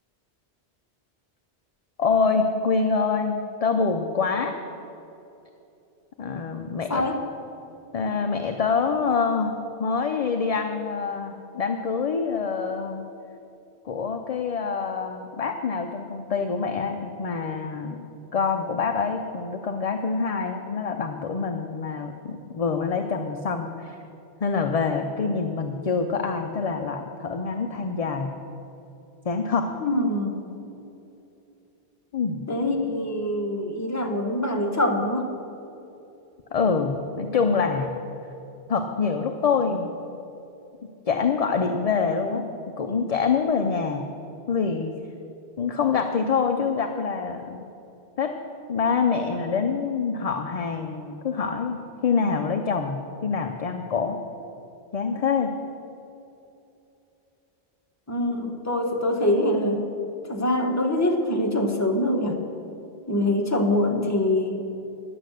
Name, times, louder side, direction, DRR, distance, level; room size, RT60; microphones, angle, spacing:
voice 1, 2.0-4.5 6.2-7.0 7.9-13.0 13.8-18.1 18.3-24.0 24.4-28.3 29.3-29.7 32.1-32.4 36.5-37.9 38.7-39.9 41.1-42.5 42.8-44.1 44.5-44.9 45.6-47.6 48.2-48.3 48.7-54.2 54.9-55.5, left 5 dB, 45° left, 5 dB, 0.5 m, -25 dB
voice 2, 29.8-30.5 32.5-35.3 58.1-59.8 60.3-62.4 63.1-64.6, left 1 dB, 15° left, 1 dB, 1.0 m, -24 dB
10.5 x 8.6 x 6.3 m, 2.9 s
omnidirectional pair, 1.1 m